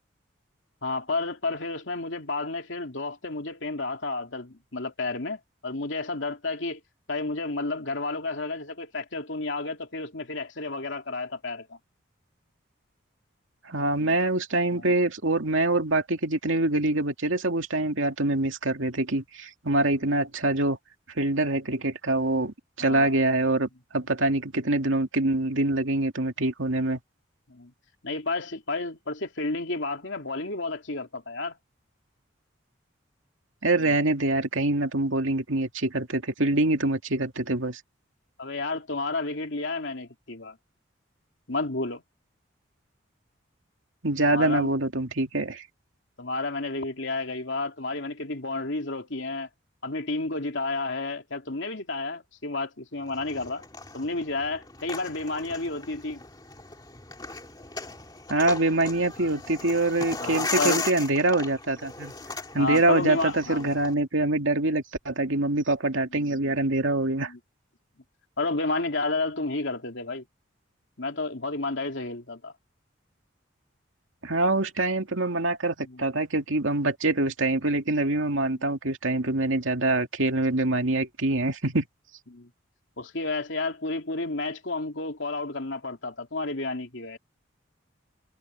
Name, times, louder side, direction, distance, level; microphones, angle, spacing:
voice 1, 0.8-6.8 7.1-11.8 14.0-14.1 14.7-14.9 22.8-23.2 26.4-26.5 27.5-27.7 28.0-31.6 33.7-34.0 38.4-40.6 41.5-42.0 44.3-44.7 46.2-49.5 49.8-53.6 53.9-56.2 59.2-59.4 60.2-60.8 62.6-63.7 66.1-66.5 67.2-67.4 68.4-70.2 71.0-72.5 75.8-76.0 78.6-78.7 82.3-82.5 83.0-87.2, left 3 dB, 70° left, 2.8 m, -31 dB
voice 2, 13.6-20.8 21.2-27.0 33.6-37.8 44.0-45.6 58.3-62.1 62.5-67.3 74.2-81.9, right 2 dB, 80° right, 2.5 m, -25 dB
sound 1, 53.1-63.9, left 4 dB, 20° left, 2.4 m, -37 dB
head